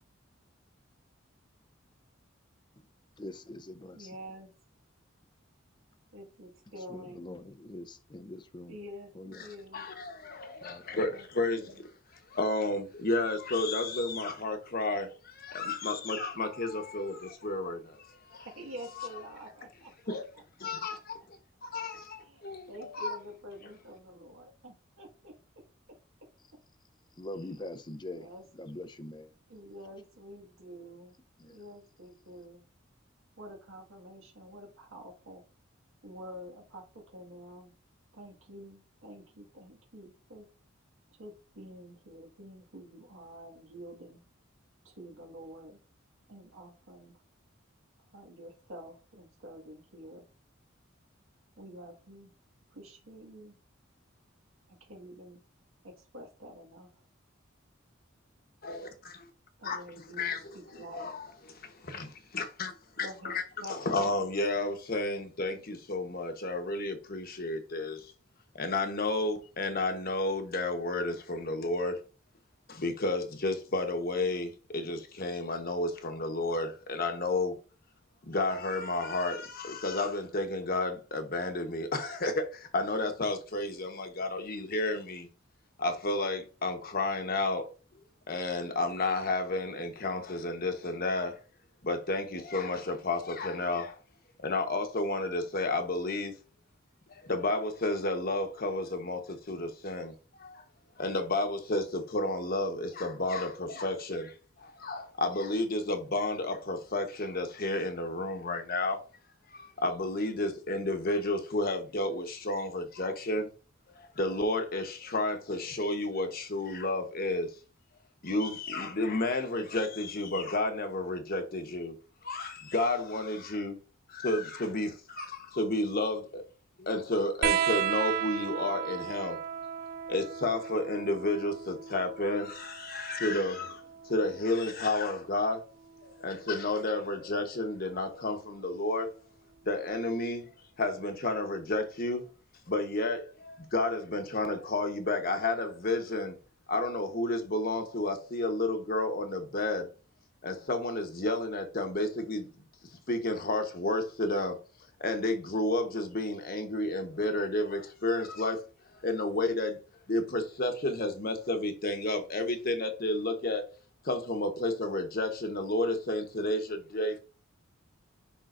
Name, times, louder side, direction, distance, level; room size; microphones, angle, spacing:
voice 1, 3.2-4.1 6.9-8.8 9.1-9.5 10.6-11.1 27.2-28.3 28.5-29.3 31.4-31.6, left 1 dB, 20° left, 0.5 m, -43 dB
voice 2, 3.9-4.5 6.1-7.4 8.7-9.9 10.9-11.8 18.3-20.4 22.2-25.3 27.4-27.5 28.1-28.4 29.5-31.2 31.4-32.6 33.4-35.4 36.0-37.7 38.1-40.5 41.2-44.2 44.8-45.8 46.3-47.2 48.1-50.2 51.6-52.3 52.7-53.5 54.7-55.4 55.8-57.0 59.6-61.1 63.0-64.3, equal, 80° right, 1.8 m, -48 dB
voice 3, 9.7-11.9 12.3-18.5 20.1-20.2 20.6-21.2 21.6-23.2 58.6-59.2 59.6-59.8 60.2-60.4 60.9-61.3 61.5-63.4 63.8-68.1 68.5-72.0 72.7-77.6 78.2-85.3 85.8-87.7 88.3-91.4 91.8-94.0 94.4-96.3 97.2-100.1 100.4-100.6 101.0-109.0 109.5-113.5 114.0-117.5 118.2-122.0 122.2-123.8 124.1-126.4 126.8-129.4 130.1-133.8 134.0-135.7 136.0-139.1 139.7-140.5 140.8-142.2 142.7-146.4 146.7-149.9 150.4-152.5 152.9-154.6 155.0-158.6 159.0-159.8 160.1-163.6 164.0-167.2, left 2 dB, 45° left, 1.1 m, -31 dB
sound 1, 127.4-134.5 135.9-136.7 138.0-138.1, right 9 dB, 45° right, 0.4 m, -34 dB
10.0 x 3.8 x 2.6 m
head